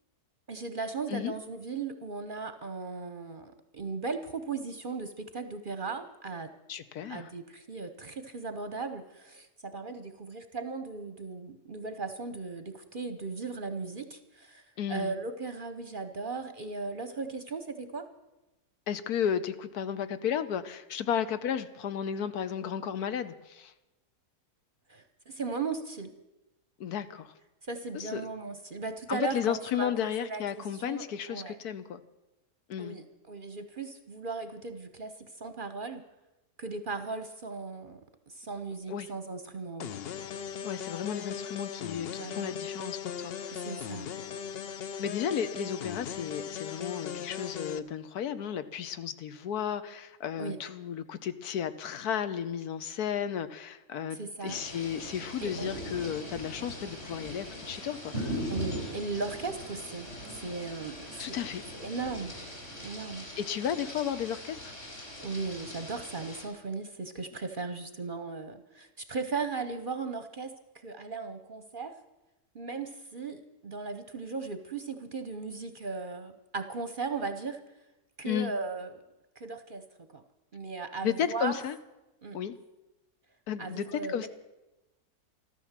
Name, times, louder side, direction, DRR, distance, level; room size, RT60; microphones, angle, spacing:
voice 1, 0.5-6.5 7.1-18.1 24.9-26.1 27.7-31.6 32.8-36.0 36.6-38.0 38.3-39.9 42.2-42.6 43.5-44.1 50.4-50.6 54.1-54.6 55.4-55.7 58.5-61.4 61.8-62.3 62.8-63.3 65.2-72.0 72.5-77.6 78.2-78.9 79.4-80.2 80.5-81.6 82.2-82.4 83.6-84.3, right 4 dB, 40° right, 9 dB, 0.8 m, -37 dB
voice 2, 6.7-7.3 14.8-15.2 18.9-23.7 26.8-27.3 27.9-28.2 29.1-32.0 32.7-33.0 38.9-39.1 40.6-43.6 45.0-58.5 61.2-61.6 63.4-64.7 78.2-78.5 81.0-81.8 82.3-82.5 83.5-84.3, left 8 dB, 80° left, 12 dB, 1.3 m, -33 dB
sound 1, 39.8-47.8, left 8 dB, 60° left, 0.6 m, -39 dB
sound 2, 54.5-66.5, equal, 40° left, 4.3 m, -40 dB
13.5 x 13.5 x 7.4 m, 0.99 s
omnidirectional pair, 1.6 m